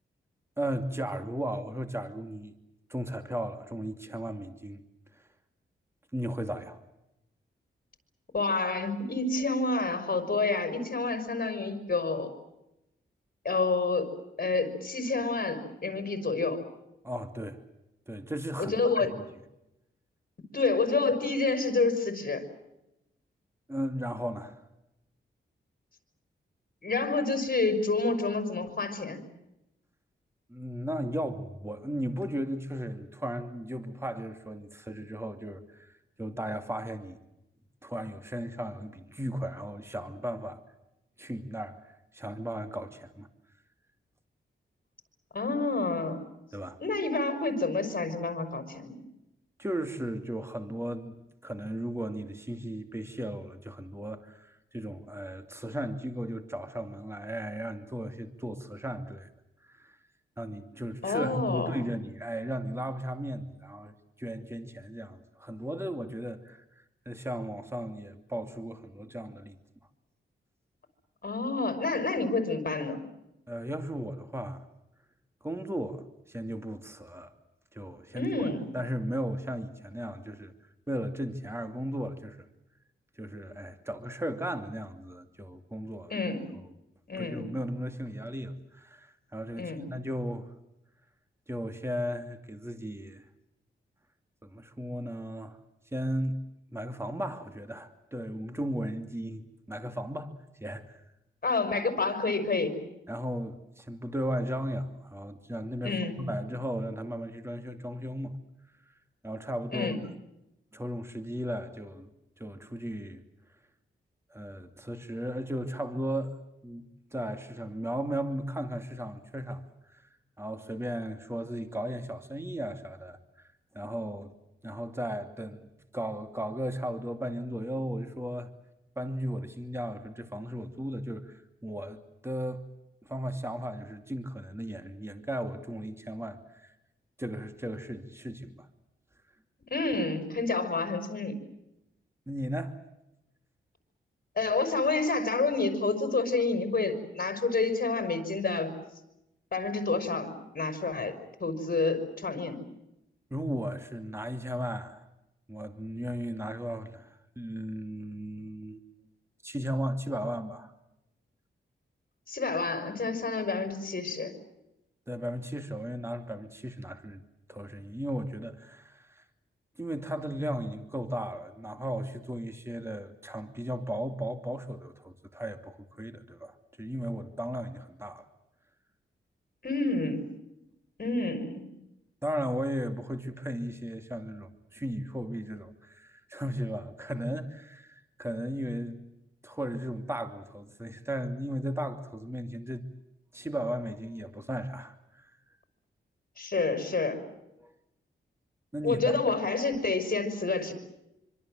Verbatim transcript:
呃，假如啊，我说假如你中彩票了，中了一千万美金，你会咋样？哇，一千万好多呀！一千万相当于有有呃七千万人民币左右。哦，对，对，这是很我觉得我，大一笔钱。对，我觉得我第一件事就是辞职，嗯，然后呢？然后就去琢磨琢磨怎么花钱。嗯，那要不我，你不觉得就是你突然你就不怕，就是说你辞职之后，就是就大家发现你突然有身上有一笔巨款，然后想着办法去你那儿，想着办法搞钱嘛，啊，对吧？那一般会怎么想尽办法搞钱呢？就是就很多可能，如果你的信息被泄露了，就很多这种呃慈善机构就找上门来，哎让你做一些做慈善之类的，让你就是摄像头对着哦，你，哎，让你拉不下面子，然后捐捐钱这样子。很多的我觉得，呃像网上也爆出过很多这样的例子嘛。哦，那那你会怎么办呢？呃，要是我的话，工作先就不辞了，就先做着，但嗯，是没有像以前那样，就是为了挣钱而工作了，就是就是哎找个事儿干的那样子就工作了，就嗯不就没有那么嗯多心理压力了。然后这个钱呢，嗯就就先给自己怎么说呢？先买个房吧，我觉得，对我们中国人基因，买个房吧，先。哦，买个房可以可以。然后先不对外张扬，然后让那边房子买了之嗯后，让他慢慢去装修装修嘛，然后差不多嗯瞅准时机了，就就出去，呃，辞职就差不多，嗯在市场瞄瞄看看市场缺啥，然后随便说自己搞点小生意啊啥的，然后然后再等搞搞个差不多半年左右，我就说搬去我的新家，我说这房子是我租的，就是我的方法想法就是尽可能的掩掩盖我中了一千万这个这个事事情吧。嗯，很狡猾，很聪明。那你呢？呃，我想问一下，假如你投资做生意，你会拿出这一千万美金的百分之多少拿出来投资创业？如果是拿一千万，我愿意拿出嗯七千万七百万吧，七百万，这样相当于百分之七十。对，百分之七十，我愿意拿百分之七十拿出去投生意，因为我觉得，因为它的量已经够大了，哪怕我去做一些的长比较保保保守的投资，它也不会亏的，对吧？就因为我的当量已经很大了。嗯嗯当然，我也不会去碰一些像这种虚拟货币这种东西吧，可能可能因为或者这种大股投资，但是因为在大股投资面前，这七百万美金也不算啥。是是，那你呢？我觉得我还是得先辞个职。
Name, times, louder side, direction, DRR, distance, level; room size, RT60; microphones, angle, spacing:
voice 1, 0.6-2.6 2.9-4.8 6.1-6.8 17.0-17.6 18.1-19.3 23.7-24.6 30.5-35.9 36.2-37.2 37.8-40.6 41.2-43.3 46.5-46.8 49.6-59.3 59.7-60.0 60.4-66.6 67.1-69.6 73.5-74.6 75.4-77.3 77.7-78.5 78.7-80.5 80.9-82.4 83.2-86.1 86.6-86.7 87.2-90.5 91.5-93.3 94.4-95.6 95.9-96.4 96.7-100.3 100.6-101.0 103.1-108.4 109.2-109.9 110.7-112.1 112.4-113.2 114.3-116.4 116.6-119.6 119.9-120.0 120.4-123.2 123.7-124.3 124.6-128.5 129.0-132.6 133.0-136.7 137.2-138.7 142.3-142.8 153.3-155.0 155.5-158.8 159.4-160.7 165.1-167.2 167.5-169.2 169.8-178.2 182.2-189.0 189.4-192.9 193.3-195.3 197.6-197.7 198.7-199.2, equal, 15° right, 8 dB, 2.6 m, -36 dB
voice 2, 8.3-12.3 13.4-14.1 14.4-16.6 18.6-19.1 20.5-22.4 26.8-29.2 45.3-46.2 46.8-49.0 61.0-61.8 71.2-73.0 78.1-78.7 86.1-86.5 87.1-87.5 89.6-89.9 101.4-102.8 105.8-106.2 109.7-110.0 139.7-141.4 144.4-148.7 149.5-151.1 151.4-152.6 162.3-164.3 179.6-180.3 181.0-181.7 196.4-197.2 198.8-200.7, left 3 dB, 45° left, 8 dB, 5.8 m, -29 dB
26.5 x 25.5 x 7.8 m, 0.89 s
cardioid pair, 85°, 20 cm